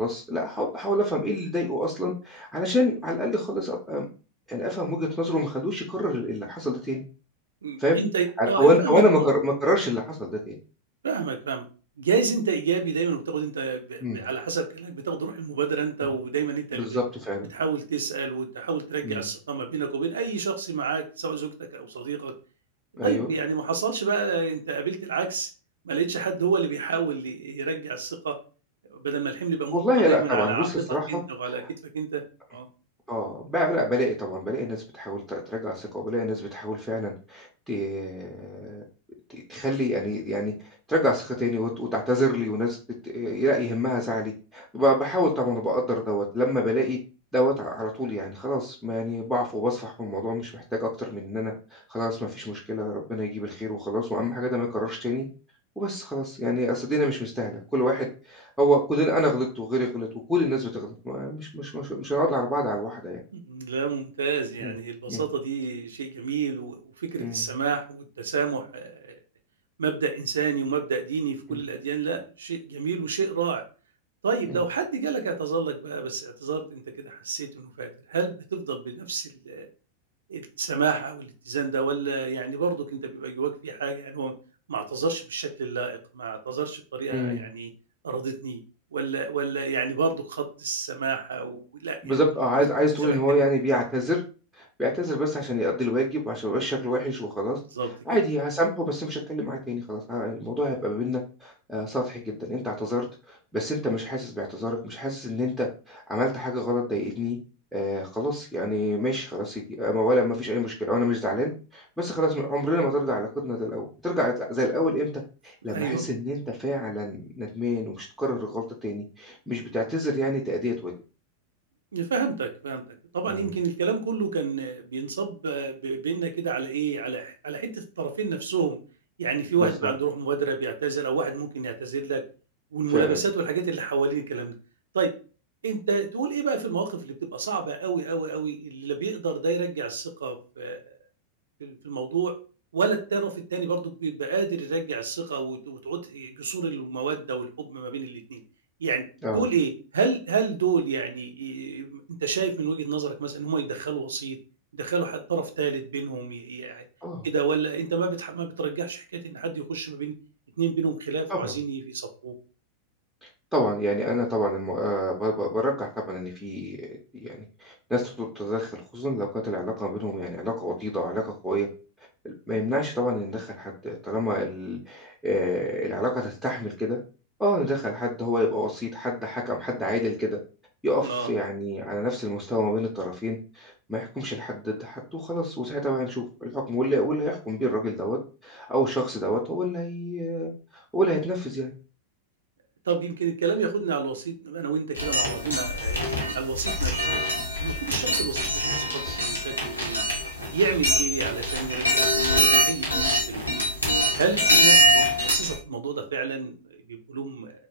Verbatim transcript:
بُص، لأ حاو باحاول أفهم إيه اللي ضايقه أصلًا، علشان على الأقل خالص أبقى يعني أفهم وجهة نظره وما اخلّوش يكرر ال اللي حصل ده تاني، إمم، فاهم؟ أنت ع آه، هو أنا هو فاهمك أنا ما آه. اكر ما اكررش اللي حصل ده تاني. فاهمك، فاهمك. جايز أنت إيجابي دايمًا وبتاخد أنت ب ب إمم، على حسب كلامك بتاخد روح المبادرة أنت، إمم، ودايمًا أنت اللي بت بالضبط فعلًا، بتحاول تسأل وتحاول ترجّع إمم، الثقة ما بينك وبين أي شخص معاك سواء زوجتك أو صديقك. طيب أيوه، يعني ما حصلش بقى أنت قابلت العكس، ما لقيتش حد هو اللي بيحاول ي يرجّع الثقة بدل ما الحمل يبقى مُلقى والله لأ دايمًا على طبعًا، بُص عاتقك الصراحة أنت وعلى كتفك أنت؟ آه. آه، ب لأ بالاقي طبعًا، بالاقي ناس بتحاول ت ترجّع الثقة، وبالاقي ناس بتحاول فعلًا ت ت تخلّي يعني يعني ترجّع الثقة تاني وت وتعتذر لي، وناس بت لأ يهمها زعلي، ب باحاول طبعًا وباقدّر دوّة، لمّا بالاقي دوّة على طول يعني خلاص ما يعني باعفو وباصفح والموضوع مش محتاج أكتر من إن أنا خلاص ما فيش مشكلة، ربنا يجيب الخير وخلاص، وأهم حاجة ده ما يتكررش تاني وبس خلاص، يعني أصل الدنيا مش مستاهلة، كل واحد هو كلنا أنا غلطت وغيري غلط وكل الناس بتغلط، ما مش مش مش مش هنقعد على بعض على الواحدة يعني. إمم، لا ممتاز، إمم، يعني إمم، البساطة دي شيء جميل و وفكرة إمم، السماح والتسامح آآ، مبدأ إنساني ومبدأ ديني في كل إمم، الأديان، لأ شيء جميل وشيء رائع. طيب إمم. لو حد جالك اعتذر لك بقى بس اعتذار أنت كده حسيت إنه فاتر، هل بتفضل بنفس ال السماحة أو الاتزان ده والّا يعني برضك أنت بيبقى جواك في حاجة يعني هو ما اعتذرش بالشكل اللائق، ما اعتذرش بطريقة إمم. يعني أرضتني والّا والّا يعني برضك خَط السماحة ولأ يعني بالضبط آه، عايز عايز تقول إن إن هو تاني؟ يعني بيعتذر، بيعتذر بس عشان يأدّي الواجب وعشان ما يبقاش شكله وِحِش وخلاص، بالضبط كده. عادي هاسامحه بس مش هاتكلّم معاه تاني خلاص، ه الموضوع هيبقى ما بيننا آآ سطحي جدًا، أنت اعتذرت بس أنت مش حاسس باعتذارك، مش حاسس إن أنت عملت حاجة غلط ضايقتني، آآ خلاص يعني ماشي خلاص سيدي، آآ ما ولا ما فيش أي مشكلة وأنا مش زعلان، بس خلاص م عمرنا ما ترجع علاقتنا زي الأول، هترجع ز زي الأول إمتى؟ لمّا أيوه. أحس إن أنت فعلًا ندمان ومش هتكرر الغلطة تاني، مش بتعتذر يعني تأدية واجب. فهمتك، فهمتك. طبعًا إمم، يمكن الكلام كُلّه كان بينصب ب بيننا كده على إيه، على ح على حتّة الطرفين نَفْسهم. يعني في واحد بقى بالضبط، عنده روح مبادرة بيعتذر أو واحد ممكن يعتذر لك فعلًا. والملابسات والحاجات اللي حوالين الكلام ده. طيب أنت تقول إيه بقى في المواقف اللي بتبقى صعبة أوي، أوي، أوي اللي لا بيقدر ده يرجّع الثقة في في في الموضوع ولا الطرف التاني برضه بيبقى قادر يرجّع الثقة وت وتعود جسور المودة والحُب ما بين الاتنين، يعني آه. تقول إيه، هل هل دول يعني آآ أنت شايف من وجهة نظرك مثلًا إن هم يدخّلوا وسيط، يدخّلوا ح طرف تالت بينهم ي يع آه، كده والّا أنت ما بتح ما بترجّحش حكاية إن حد يخُش ما بين اتنين بينهم خلاف طبعًا، وعايزين ي يصفّوه؟ طبعًا، يعني أنا طبعًا الم آآ ب ب بارجّح طبعًا إن في يعني ناس تت تتدخّل، خصوصًا لو كانت العلاقة ما بينهم يعني علاقة وطيدة وعلاقة قوية، ما يمنعش طبعًا إن ندخّل حد طالما ال آآ العلاقة تستحمل كده، آه ندخّل حد هو يبقى وسيط، حد حَكَم، حد عادل كده، يقف آه. يعني على نفس المستوى ما بين الطرفين، ما يحكمش لحد ضد حد وخلاص، وساعتها بقى نشوف الحكم واللي واللي هيحكم بيه الراجل دوّة أو الشخص دوّة هو اللي هي هو اللي هيتنفّذ يعني. طب يمكن الكلام ياخدنا على الوسيط نبقى أنا وأنت كده مع بعضينا آآ على الوسيط نفسه، المفروض الشخص الوسيط ده صفاته إيه، شكله إيه، يعمل إيه علشان يرجّع الثقة ما بين أي اتنين مختلفين؟ هل في ناس بتبقى متخصصة في الموضوع ده فعلًا بيبقوا لهم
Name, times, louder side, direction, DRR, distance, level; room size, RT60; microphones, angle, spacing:
voice 1, 0.0-4.1 4.5-7.0 7.8-8.0 8.4-10.6 14.0-14.2 16.7-17.5 19.0-19.3 23.0-23.3 29.7-31.2 31.5-31.7 33.1-38.8 39.3-40.5 40.9-42.8 43.0-47.0 47.3-55.3 55.8-63.2 64.6-64.7 65.1-65.2 67.2-67.4 71.5-71.6 74.5-74.6 87.1-87.4 92.0-94.2 94.6-97.6 98.1-107.4 107.7-120.9 123.3-123.5 129.6-129.9 132.9-133.2 149.2-149.5 157.0-157.2 161.3-161.5 163.5-166.9 167.2-167.3 167.6-171.7 172.2-177.0 177.4-180.4 180.8-191.7 199.0-199.2, equal, ahead, -2 dB, 0.6 m, -27 dB
voice 2, 7.6-9.3 11.0-11.6 12.0-17.0 17.5-22.3 23.0-25.5 25.8-28.4 28.9-31.6 31.9-32.2 32.5-32.7 63.3-69.1 69.8-73.6 74.2-79.7 80.3-84.3 84.7-87.7 88.0-88.6 88.9-92.2 92.5-92.6 93.0-93.4 97.7-98.2 115.7-116.0 121.9-122.8 123.1-128.8 129.2-132.2 132.7-134.5 134.9-135.1 135.6-140.8 141.6-142.4 142.7-148.4 148.8-149.0 149.3-154.4 154.7-156.8 157.2-160.1 160.6-162.3 181.0-181.3 192.9-196.0 196.3-197.3 197.6-200.0 200.5-203.7 204.2-207.5, right 5 dB, 70° right, 6 dB, 0.4 m, -29 dB
sound 1, 195.0-205.5, equal, 85° left, 0.7 m, -23 dB
2.3 x 2.2 x 3.3 m, 0.35 s
figure-of-eight pair, 90°, 0 cm